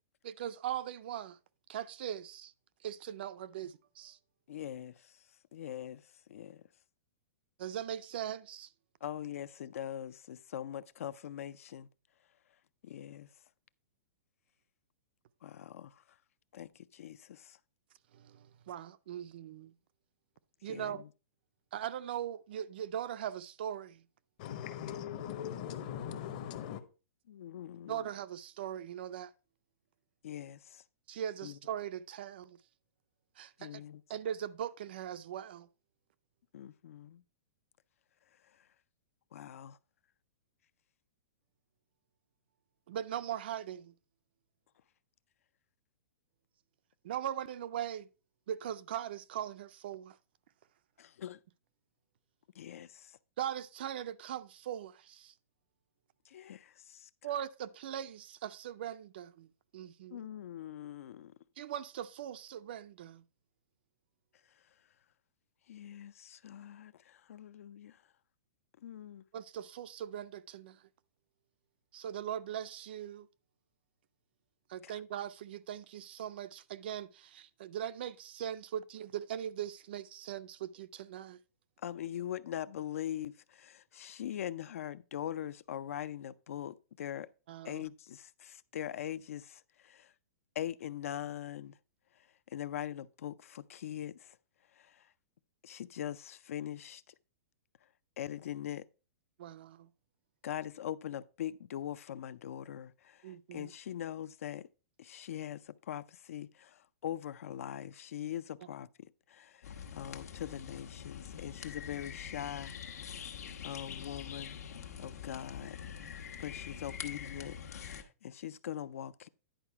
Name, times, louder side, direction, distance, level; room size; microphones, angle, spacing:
voice 1, 0.2-1.4 1.7-2.5 2.8-4.2 7.6-8.7 18.1-19.7 20.6-21.0 21.7-24.0 27.9-29.3 31.1-32.6 33.4-33.8 34.1-35.7 42.9-43.9 47.0-48.1 48.5-50.2 53.4-55.3 57.2-59.5 59.7-60.3 61.6-63.2 69.3-70.8 71.9-73.3 74.7-81.4 87.5-87.8 99.4-99.9 103.2-103.7, right 10 dB, 40° right, 0.4 m, -40 dB
voice 2, 4.5-5.2 5.5-6.0 6.3-6.6 9.0-11.9 12.8-13.3 15.4-16.0 16.5-17.6 20.7-21.1 27.3-28.0 30.2-30.8 31.4-31.6 33.6-34.0 36.5-37.2 39.3-39.8 51.0-51.4 52.6-53.2 56.3-57.1 60.1-61.3 65.7-68.0 68.8-69.2 74.8-75.0 81.8-87.3 87.6-90.1 90.6-91.8 92.5-94.4 94.8-95.0 95.6-97.1 98.2-98.9 100.4-104.7 105.0-112.8 113.6-114.6 115.0-115.8 116.4-119.3, left 10 dB, 65° left, 0.4 m, -42 dB
voice 3, 24.4-26.8, left 9 dB, 30° left, 0.7 m, -40 dB
sound 1, 109.6-118.0, left 8 dB, 80° left, 1.2 m, -45 dB
10.0 x 4.9 x 4.5 m
hypercardioid pair, 175°, 8 cm